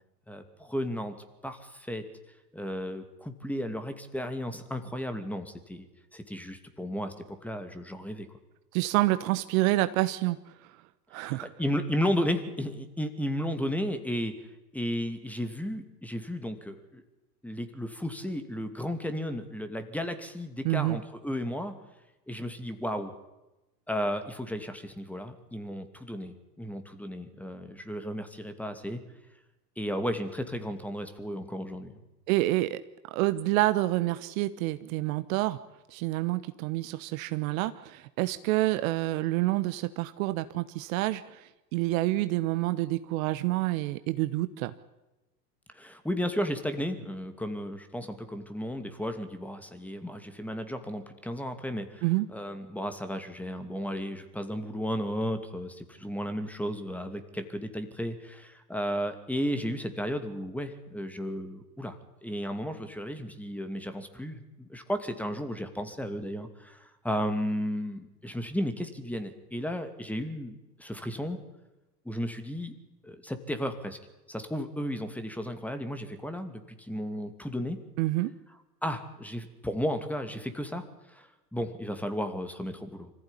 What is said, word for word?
heu, prenantes, parfaites, heu, couplées à leur expérience incroyable. Non, c'était c'était juste pour moi à cette époque-là, je j'en rêvais, quoi. Tu sembles transpirer la passion. Bah, ils me ils me l'ont donné, ils ils ils me l'ont donné et et j'ai vu j'ai vu donc, heu, les le fossé, le Grand Canyon, le la galaxie Mmh d'écart mh. entre eux et moi et je me suis dit: «Waouh, heu, il faut que j'aille chercher ce niveau-là». Ils m'ont tout donné, ils m'ont tout donné, heu, je les remercierai pas assez et heu, ouais, j'ai une très, très grande tendresse pour eux encore aujourd'hui. Et et au-delà de remercier tes tes mentors, finalement, qui t'ont mis sur ce chemin-là, est-ce que, heu, le long de ce parcours d'apprentissage, il y a eu des moments de découragement et et de doute? Oui, bien sûr, j'ai stagné, heu, comme, heu, je pense un peu comme tout le monde. Des fois, je me dis: «Bah, ça y est», moi j'ai fait manager pendant plus de quinze ans après, mais Mmh mh. hem, bah, ça va, je gère. Bon, allez, je passe d'un boulot à un autre, heu, c'est plus ou moins la même chose, heu, avec quelques détails près. Heu et j'ai eu cette période où, ouais, heu, je ouh là et à un moment, je me suis réveillé, je me suis dit: «Heu, mais j'avance plus». Je crois que c'était un jour où j'ai repensé à eux d'ailleurs. Hem, je me suis dit: «Mais qu'est-ce qu'ils deviennent?» et là, j'ai eu ce frisson où je me suis dit, heu, cette terreur presque. Ça se trouve, eux, ils ont fait des choses incroyables et moi j'ai fait quoi là, depuis qu'ils m'ont tout donné? Mmh mh. Ah! J'ai pour moi en tout cas, j'ai fait que ça? Bon, il va falloir, heu, se remettre au boulot.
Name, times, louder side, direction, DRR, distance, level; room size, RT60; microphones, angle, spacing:
voice 1, 0.3-1.1 1.4-2.0 2.5-7.1 7.4-8.4 11.1-14.3 14.7-17.0 17.4-21.7 22.3-23.2 23.9-29.0 29.8-31.9 45.7-71.4 72.0-72.7 73.0-74.0 74.3-77.8 78.8-83.1, equal, 5° left, 8 dB, 2.5 m, -34 dB
voice 2, 8.7-10.4 11.1-11.5 20.6-21.0 32.3-32.8 33.1-35.6 35.9-44.7 52.0-52.3 78.0-78.3, right 17 dB, 55° right, 13 dB, 1.2 m, -28 dB
25.0 x 15.5 x 10.0 m, 1.0 s
hypercardioid pair, 100°, 49 cm